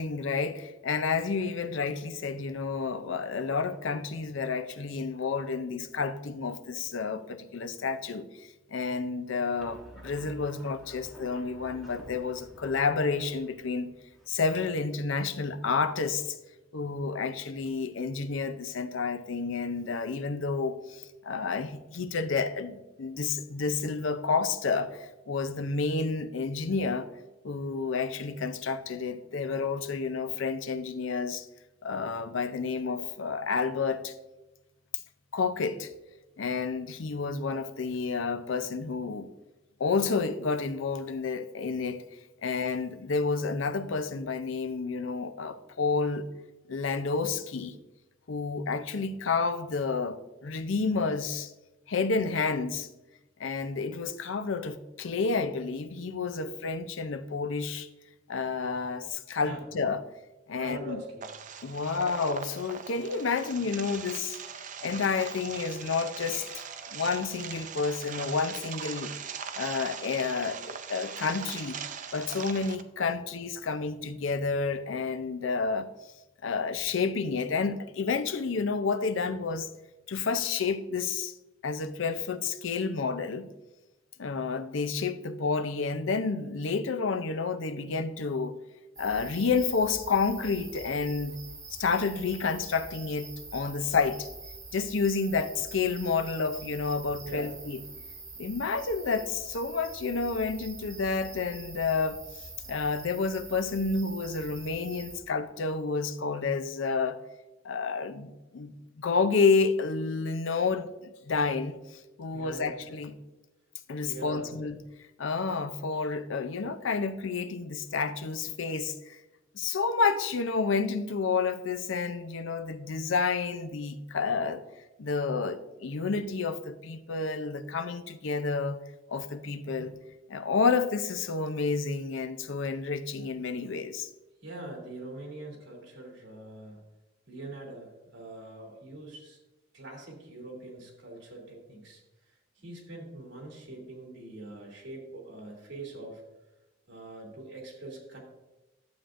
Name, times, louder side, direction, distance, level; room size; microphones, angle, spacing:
voice 1, 0.0-13.9 14.3-16.4 16.7-27.1 27.4-31.5 31.8-34.1 35.3-35.9 36.4-39.3 39.8-42.0 42.4-46.3 46.7-47.8 48.3-51.5 51.9-52.9 53.4-57.9 58.3-60.0 60.5-61.0 61.6-64.4 64.8-66.5 66.9-69.1 69.6-71.8 72.1-75.9 76.4-79.7 80.1-81.3 81.6-83.5 84.2-88.6 89.0-91.4 91.7-94.3 94.7-97.8 98.4-107.2 107.6-111.8 112.2-113.1 113.9-114.8 115.2-119.2 119.5-124.6 125.0-128.8 129.1-130.0 130.3-134.1, left 4 dB, 75° left, 0.5 m, -30 dB
sound 1, 9.6-14.7, equal, ahead, 1.5 m, -51 dB
voice 2, 60.5-61.3 97.2-97.5 112.3-112.8 114.0-114.5 134.4-136.8 137.3-139.4 139.7-146.2 146.9-148.2, right 2 dB, 65° right, 2.6 m, -43 dB
sound 2, 61.2-72.8, right 6 dB, 40° right, 0.5 m, -40 dB
sound 3, 88.9-105.1, right 3 dB, 20° right, 1.7 m, -45 dB
11.5 x 7.8 x 2.5 m
head